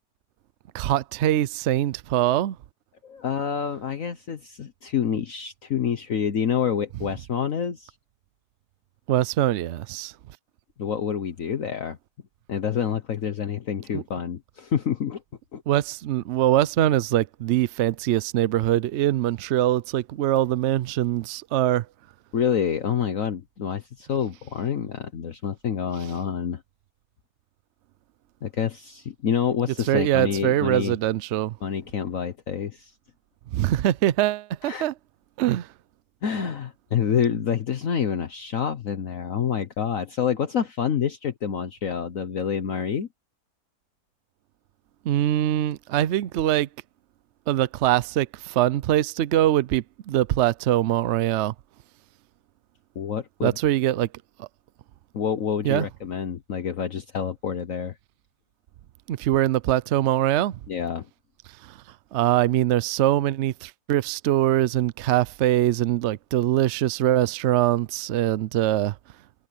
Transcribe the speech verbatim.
Côté Saint-Paul? Um, I guess it's too niche. Too niche for you. Do you know where Westmount is? Westmount, yes. What what do we do there? It doesn't look like there's anything too fun. West well, Westmount is like the fanciest neighborhood in Montreal. It's like where all the mansions are. Really? Oh my god! Why is it so boring then? There's nothing going on. I guess you know what's it's the very, yeah, money, it's very money, residential. Money can't buy taste. Yeah. There, like, there's not even a shop in there. Oh my god! So, like, what's a fun district in Montreal? The Ville-Marie? Mm, I think like the classic fun place to go would be the Plateau Mont-Royal. What? Would, That's where you get like. What What would yeah? you recommend? Like, if I just teleported there. If you were in the Plateau Mont-Royal? Yeah. Uh, I mean, there's so many thrift stores and cafes and like delicious restaurants, and uh,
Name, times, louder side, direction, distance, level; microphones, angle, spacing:
voice 1, 0.7-2.6 9.1-10.1 13.9-14.0 15.7-21.8 29.9-31.5 33.5-34.9 35.4-35.7 45.1-46.7 47.5-51.5 53.4-54.1 54.4-54.5 55.6-55.9 59.1-60.6 62.1-68.9, right 13 dB, 65° right, 0.7 m, -23 dB
voice 2, 3.0-7.9 10.8-12.0 12.5-15.2 15.5-15.6 22.3-26.6 28.4-31.0 31.6-32.9 34.6-34.9 36.2-43.1 52.9-53.6 55.1-57.9 60.7-61.1, left 8 dB, 55° left, 1.4 m, -27 dB
omnidirectional pair, 1.7 m